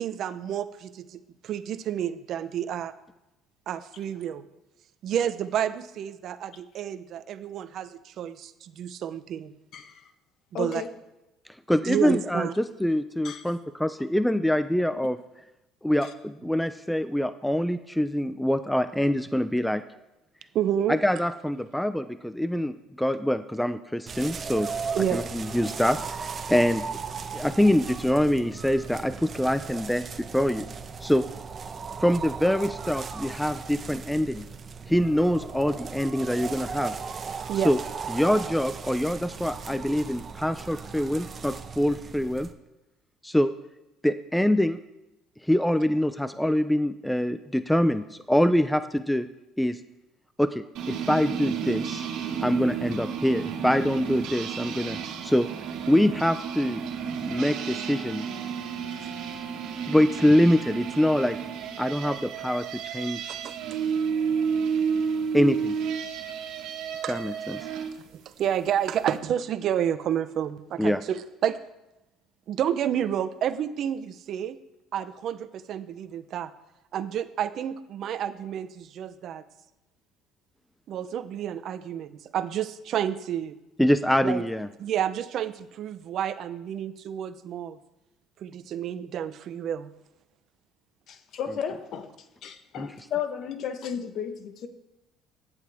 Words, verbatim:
things are more predetermined than they are our free will. Yes, the Bible says that at the end, that everyone has a choice to do something. But okay. like, because even uh, just to to respond to Kasi, even the idea of we are when I say we are only choosing what our end is going to be like, mm-hmm. I got that from the Bible, because even God, well, because I'm a Christian, so I yeah. can use that. And I think in Deuteronomy he says that I put life and death before you. So from the very start, you have different endings. He knows all the endings that you're going to have. Yeah. So your job, or your, that's why I believe in partial free will, not full free will. So the ending, he already knows, has already been uh, determined. So all we have to do is, okay, if I do this, I'm going to end up here. If I don't do this, I'm going to... So we have to make decisions, but it's limited. It's not like I don't have the power to change anything. If that makes sense. Yeah, I get, I get, I totally get where you're coming from. Like, yeah. I, like, don't get me wrong. Everything you say, I one hundred percent believe in that. I'm just, I think my argument is just that. Well, it's not really an argument. I'm just trying to. You're just adding, like, yeah. Yeah, I'm just trying to prove why I'm leaning towards more of predetermined than free will. Okay. That was an interesting debate between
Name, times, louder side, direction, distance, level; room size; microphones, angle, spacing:
voice 1, 0.0-2.9 3.7-4.4 5.0-9.5 10.5-10.8 11.8-12.5 20.5-21.0 24.9-25.2 37.5-37.7 59.0-59.1 63.3-63.5 67.0-67.2 68.1-71.6 72.5-74.6 74.9-76.5 76.9-79.4 80.9-83.5 84.2-84.4 84.8-87.8 88.4-89.9, right 9 dB, 55° right, 0.8 m, -30 dB
voice 2, 9.7-10.1 10.5-10.9 13.2-13.6 16.0-16.1 91.1-92.1 92.4-94.7, left 7 dB, 55° left, 1.2 m, -34 dB
voice 3, 11.7-15.2 15.8-19.8 20.9-24.7 25.1-26.0 26.5-26.9 27.3-30.0 30.3-30.7 31.0-31.2 32.0-34.4 34.9-37.0 37.6-37.8 38.1-42.5 43.2-43.5 44.0-44.8 45.4-49.3 49.6-49.8 50.4-52.0 52.4-55.5 55.9-56.8 57.3-58.3 59.9-61.4 61.8-63.3 65.3-65.8 67.1-67.7 70.8-71.0 83.8-84.7 92.8-92.9, equal, 5° left, 0.5 m, -24 dB
sound 1, 24.1-42.5, right 5 dB, 35° right, 1.0 m, -37 dB
sound 2, 50.7-67.9, right 7 dB, 70° right, 1.9 m, -31 dB
15.0 x 9.8 x 3.5 m
supercardioid pair, 95°, 0 cm